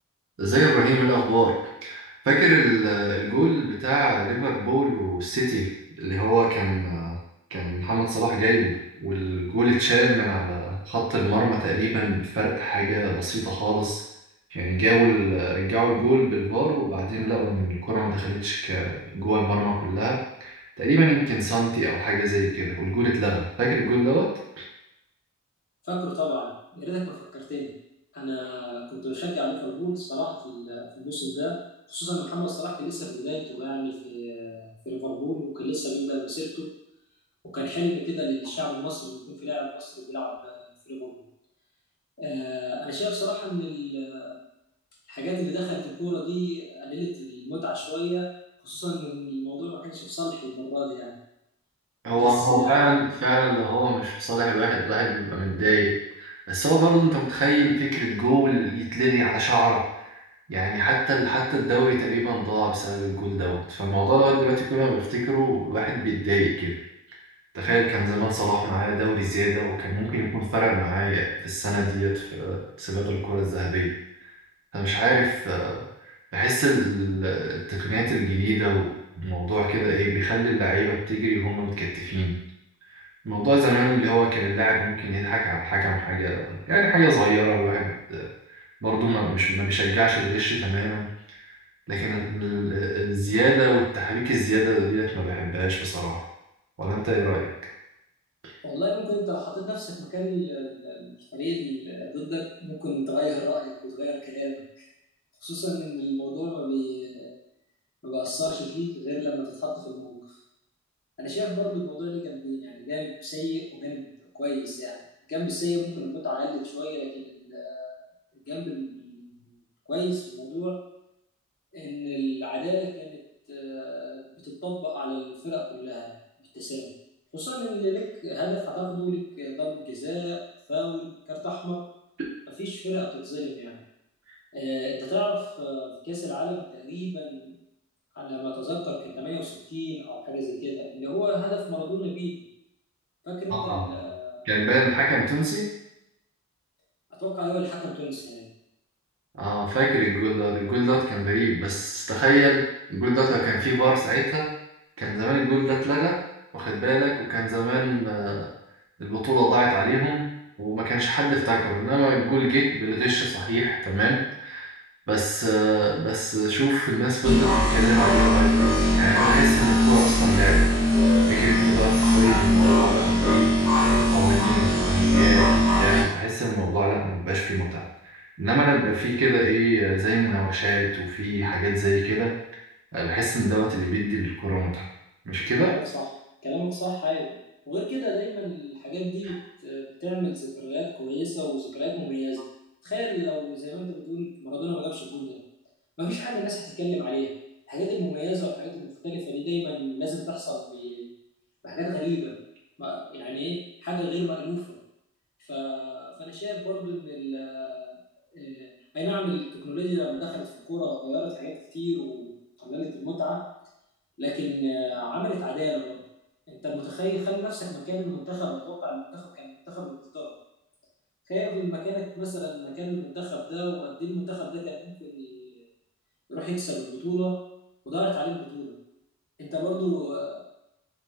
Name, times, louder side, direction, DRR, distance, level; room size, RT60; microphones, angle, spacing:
voice 1, 0.4-1.5 1.8-5.7 6.0-7.2 7.5-14.0 14.5-24.3 24.6-24.7 52.0-55.9 56.2-60.2 60.5-66.7 67.5-73.9 74.7-75.8 76.3-82.4 82.9-91.4 91.9-96.2 96.8-97.5 143.5-143.8 144.4-145.6 149.4-152.6 152.9-154.5 155.0-156.2 156.5-158.5 159.0-160.2 160.6-164.7 165.1-170.7 171.0-173.5 174.1-177.8 178.1-182.3 182.9-184.8 185.3-185.7, right 2 dB, 90° right, -3 dB, 0.6 m, -23 dB
voice 2, 25.8-27.7 28.1-31.6 31.9-36.7 37.5-41.1 42.2-44.4 45.1-48.3 48.6-51.1 52.1-53.0 67.7-67.8 98.6-104.9 105.4-107.4 108.0-110.2 111.2-114.1 114.3-115.0 115.3-118.0 118.5-119.5 119.9-120.8 121.7-123.2 123.5-126.2 126.5-126.9 127.3-130.4 130.7-131.8 132.6-133.8 134.5-137.6 138.2-142.4 143.2-144.4 147.2-148.5 185.6-186.0 186.4-187.4 187.7-192.4 192.8-195.4 196.0-197.3 197.7-201.0 201.6-202.3 202.8-204.6 205.5-207.9 208.3-213.4 214.2-216.0 216.5-220.3 221.3-225.6 226.3-227.4 227.9-228.7 229.4-230.4, left 1 dB, 45° left, -4 dB, 0.7 m, -31 dB
sound 1, 167.2-176.0, left 1 dB, ahead, 0.9 m, -20 dB
2.3 x 2.2 x 3.2 m, 0.82 s
head